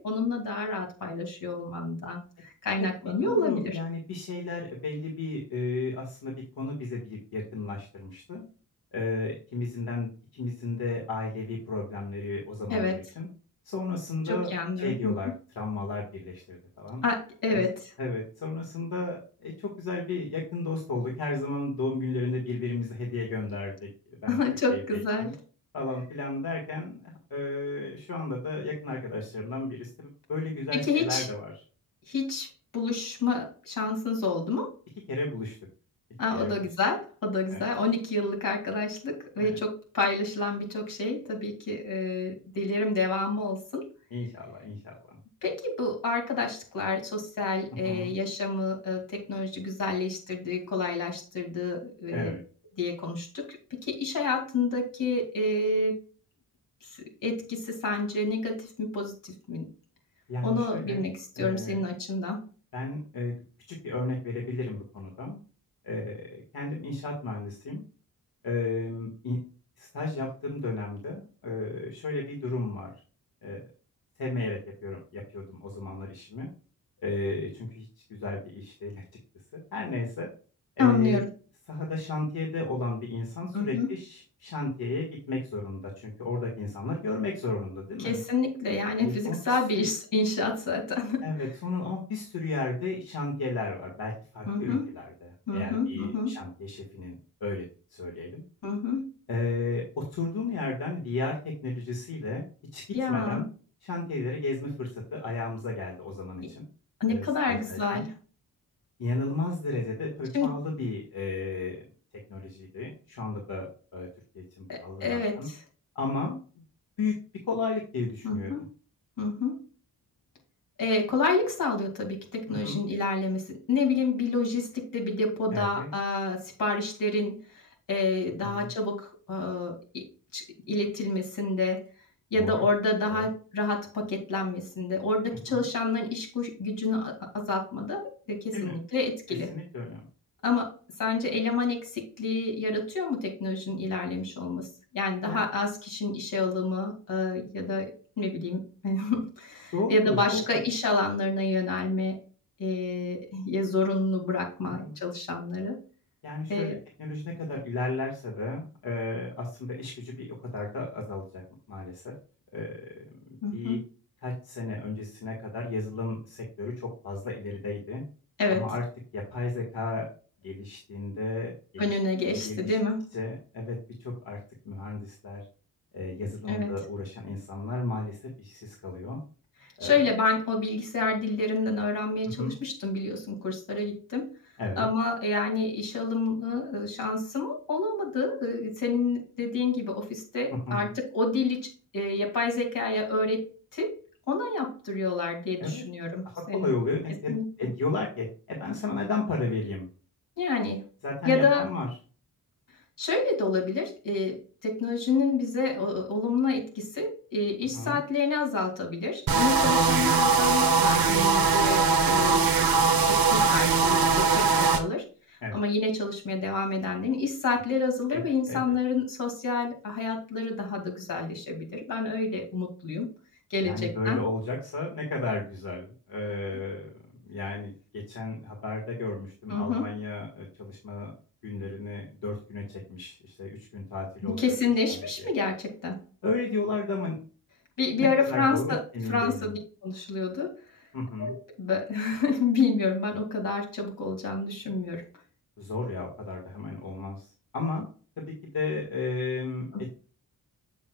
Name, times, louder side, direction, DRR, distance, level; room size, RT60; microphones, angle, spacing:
voice 1, 0.0-3.8 12.7-13.0 14.3-15.2 17.0-17.7 24.3-25.4 30.7-31.3 32.1-34.7 36.2-43.8 45.4-52.4 52.8-56.0 56.8-59.7 60.4-62.5 80.8-81.3 83.5-83.9 88.0-91.3 94.5-94.9 95.5-96.4 98.6-99.1 102.9-103.4 107.0-108.1 110.3-110.5 114.7-115.6 118.2-118.6 119.2-119.6 120.8-127.6 127.9-130.1 130.3-131.8 132.3-139.5 140.4-140.7 141.0-144.7 144.9-152.2 152.6-155.8 156.5-156.7 163.4-163.8 168.4-168.6 171.8-173.1 176.5-176.7 179.8-184.3 184.8-193.9 194.3-196.7 197.3-197.5 200.4-200.8 201.2-201.7 203.0-212.5 213.1-223.1 223.5-224.2 229.5-229.9 234.2-236.0 237.8-238.8 239.1-240.5 241.2-245.0, left 3 dB, 60° left, 1 dB, 2.5 m, -29 dB
voice 2, 3.2-8.4 8.9-13.3 13.7-14.5 14.8-17.0 17.5-17.6 18.0-24.4 24.7-25.3 25.7-31.5 35.1-35.6 36.3-36.6 37.5-37.6 39.4-39.6 44.1-45.2 47.8-48.1 52.1-52.4 60.3-61.0 61.4-61.8 62.7-63.4 63.7-65.4 65.8-67.8 68.4-69.4 69.8-72.9 73.4-73.7 74.2-76.5 77.0-79.0 79.5-80.3 80.8-81.2 81.7-88.2 89.0-89.9 91.2-98.4 99.3-102.4 102.7-102.8 103.1-103.5 103.8-106.7 107.1-108.1 109.0-111.8 112.3-114.1 114.3-115.5 116.0-116.4 117.0-117.2 117.5-118.7 122.5-122.8 125.5-125.9 128.4-128.7 132.3-132.5 133.1-133.3 135.5-135.6 138.5-138.7 139.5-140.0 145.3-145.4 149.7-150.6 154.8-154.9 156.2-161.4 161.7-162.1 162.5-163.8 164.2-168.0 168.5-168.8 169.1-170.1 170.4-171.8 172.3-172.8 173.1-174.4 174.7-175.4 175.9-179.2 179.8-180.0 182.4-182.5 184.6-184.8 190.5-190.9 195.6-195.8 196.2-199.9 201.0-201.9 207.7-208.0 215.4-215.6 218.1-218.2 218.5-218.6 223.6-226.9 227.2-231.1 231.4-234.4 234.9-235.0 236.2-237.2 238.0-239.5 240.9-241.3 245.6-247.9 248.2-248.3 248.5-249.9, left 3 dB, 75° left, -1 dB, 1.8 m, -33 dB
sound 1, 209.3-214.8, right 5 dB, 70° right, 1.1 m, -21 dB
7.8 x 7.1 x 2.3 m, 0.37 s
wide cardioid pair, 160°, 37 cm